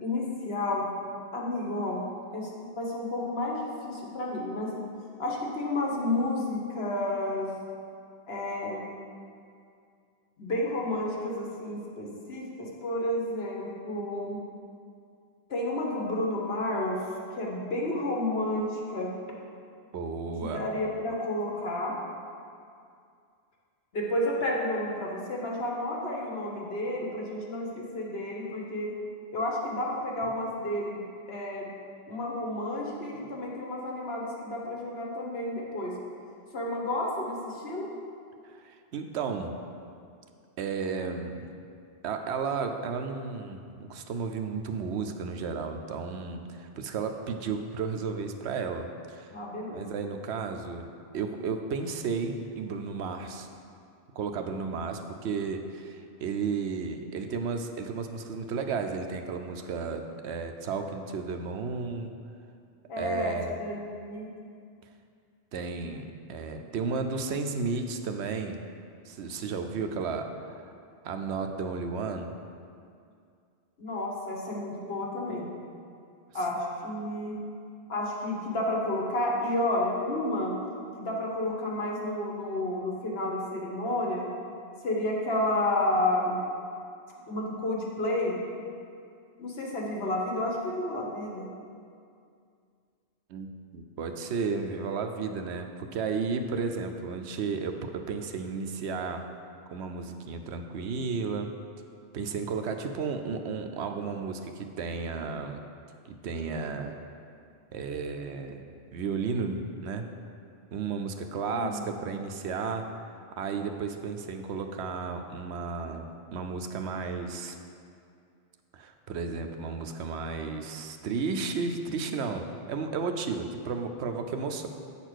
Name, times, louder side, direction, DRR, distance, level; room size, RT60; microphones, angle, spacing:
voice 1, 0.0-0.9 1.3-2.1 2.3-4.8 5.2-7.5 8.3-8.9 10.4-14.4 15.5-17.0 17.3-19.1 20.4-21.9 23.9-28.9 29.3-31.7 32.1-36.0 36.5-37.9 49.3-49.8 62.9-64.3 73.8-75.5 76.3-77.4 77.9-80.6 81.0-84.3 84.8-86.4 87.3-88.4 89.4-91.5 111.5-112.2, left 1 dB, 70° left, -3 dB, 1.5 m, -31 dB
voice 2, 19.9-20.6 38.4-39.5 40.6-41.5 42.0-49.4 49.7-50.9 51.1-53.5 54.1-62.1 63.0-63.5 65.5-68.6 69.1-70.7 71.0-72.3 93.3-99.3 99.7-101.5 102.1-105.6 106.1-107.0 107.7-108.6 108.9-110.0 110.7-112.8 113.4-117.6 118.7-124.7, right 5 dB, 90° right, 6 dB, 0.9 m, -33 dB
8.7 x 4.2 x 6.3 m, 2.4 s
omnidirectional pair, 1.1 m